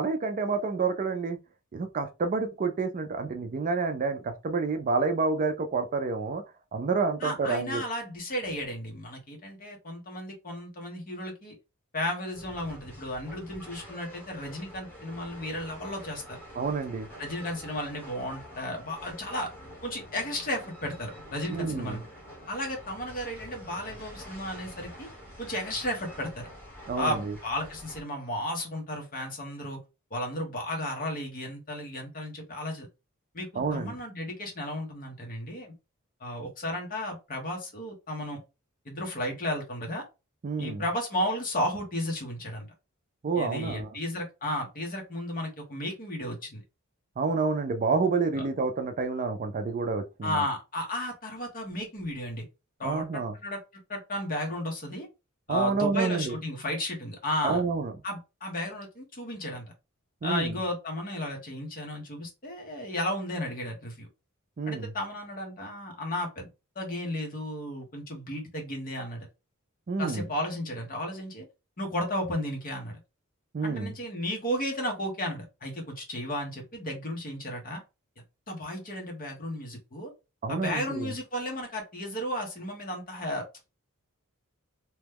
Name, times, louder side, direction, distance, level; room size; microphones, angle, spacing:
voice 1, 0.0-1.4 1.7-6.4 6.7-7.8 16.5-17.1 21.5-22.0 26.9-27.3 33.6-33.9 40.4-40.8 43.2-43.9 47.2-50.4 52.8-53.3 55.5-56.3 57.4-57.9 60.2-60.5 64.6-64.9 69.9-70.3 73.5-73.9 80.4-81.1, right 4 dB, 40° right, 0.4 m, -29 dB
voice 2, 7.2-11.5 11.9-16.4 17.2-19.5 19.8-22.0 22.5-25.1 25.4-26.5 27.0-29.8 30.1-32.9 33.3-35.7 36.2-38.4 38.8-40.0 40.6-42.7 43.3-46.6 48.3-48.4 50.2-52.4 52.8-53.0 53.4-53.6 53.9-55.1 55.5-57.6 58.0-59.6 60.2-64.1 64.7-66.5 66.7-69.3 70.0-71.4 71.8-73.0 73.6-77.8 78.5-80.1 80.5-83.5, left 1 dB, 40° left, 1.1 m, -34 dB
sound 1, 12.3-28.0, equal, 10° left, 1.2 m, -47 dB
3.0 x 2.2 x 3.4 m
head